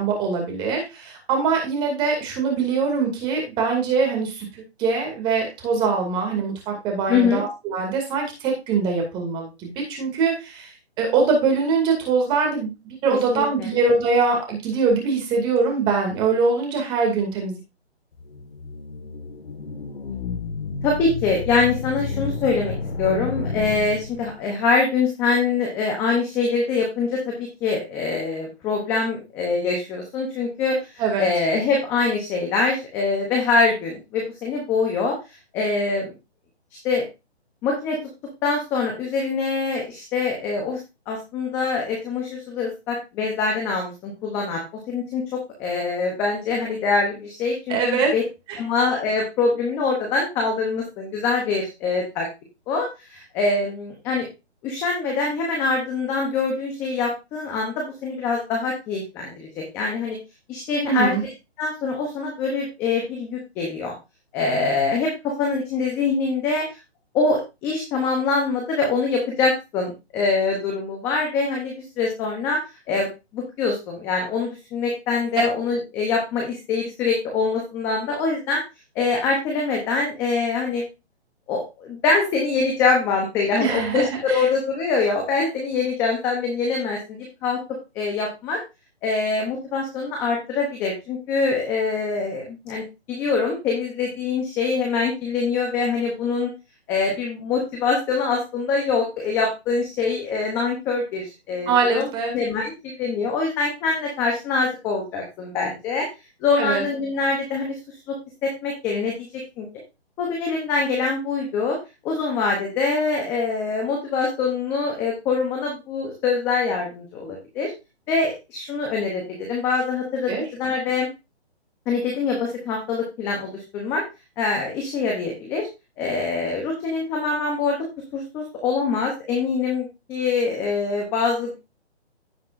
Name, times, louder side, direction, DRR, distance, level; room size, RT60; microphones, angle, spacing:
voice 1, 0.0-4.5 4.8-10.7 11.0-17.6 31.0-31.3 47.7-48.1 48.5-48.6 60.9-61.2 83.6-84.5 101.7-102.3 106.6-106.8 120.3-120.4, right 4 dB, 15° right, 1 dB, 2.4 m, -23 dB
voice 2, 7.1-7.4 13.3-13.7 20.8-22.7 23.0-35.1 35.5-36.1 36.8-37.0 37.6-38.0 38.4-40.8 41.1-44.6 44.9-48.2 48.6-52.3 52.7-54.3 54.6-60.2 60.5-61.3 61.6-63.9 64.3-66.6 67.1-72.6 72.9-73.1 73.3-78.6 78.9-80.8 81.5-87.6 87.9-88.6 89.0-96.5 96.9-102.1 102.3-106.1 106.4-107.8 108.4-109.3 109.6-109.7 110.2-111.8 112.0-117.7 118.1-121.1 121.9-124.0 124.4-125.7 126.0-127.8 128.1-131.6, left 4 dB, 5° left, 1 dB, 0.7 m, -24 dB
sound 1, 18.2-24.5, left 4 dB, 60° left, 1.7 m, -31 dB
15.5 x 5.8 x 2.5 m, 0.25 s
hypercardioid pair, 160°, 34 cm